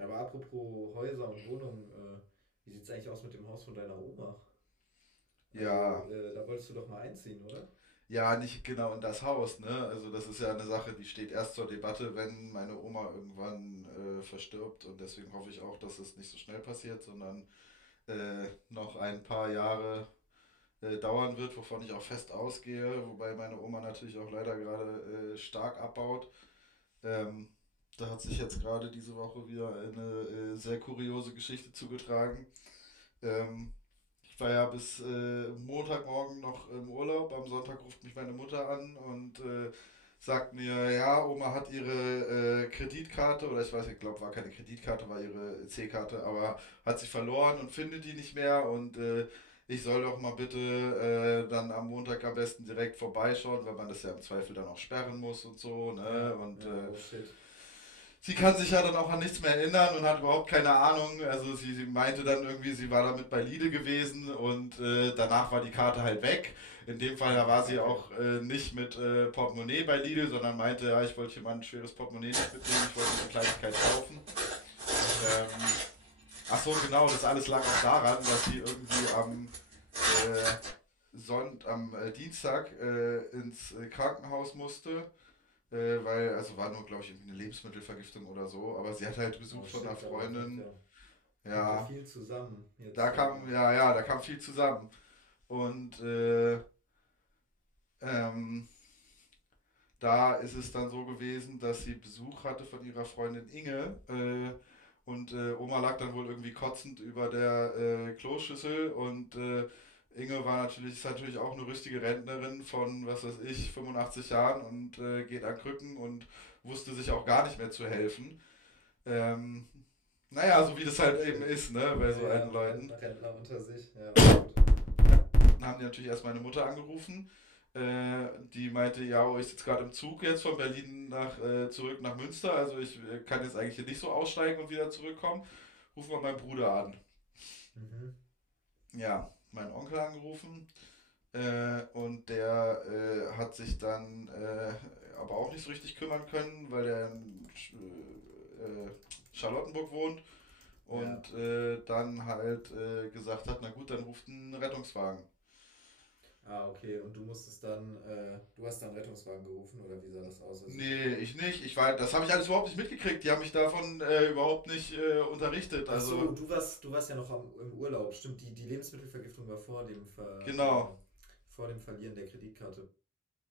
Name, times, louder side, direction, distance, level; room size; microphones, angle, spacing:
voice 1, 0.0-2.3 2.7-4.5 5.5-7.7 56.0-57.4 67.3-68.0 74.9-75.4 89.5-90.8 91.5-93.5 121.0-121.5 122.0-124.5 137.8-138.2 145.0-145.1 147.5-147.6 149.2-149.3 150.9-151.3 156.2-161.0 165.9-171.0 171.5-172.8, equal, 45° right, 0.8 m, -42 dB
voice 2, 5.5-6.0 8.1-17.4 18.1-20.0 20.8-26.2 27.0-27.4 28.0-32.4 32.7-33.7 34.4-39.9 40.2-57.1 57.7-74.2 74.6-74.9 75.2-75.7 76.5-79.5 80.1-80.6 81.1-85.0 85.7-90.6 91.4-91.8 93.0-94.9 95.5-96.6 98.0-98.6 100.0-104.5 104.8-118.3 119.1-119.6 120.3-122.9 124.1-124.3 125.0-127.2 127.7-137.0 137.4-137.7 138.9-139.2 139.5-140.9 141.3-148.2 148.5-148.9 149.3-150.4 150.9-155.2 160.7-166.2 170.5-170.8, left 1 dB, 40° left, 0.6 m, -33 dB
sound 1, 72.3-75.9 76.3-79.6 79.9-80.7, right 1 dB, 30° right, 1.1 m, -32 dB
2.9 x 2.4 x 2.6 m
head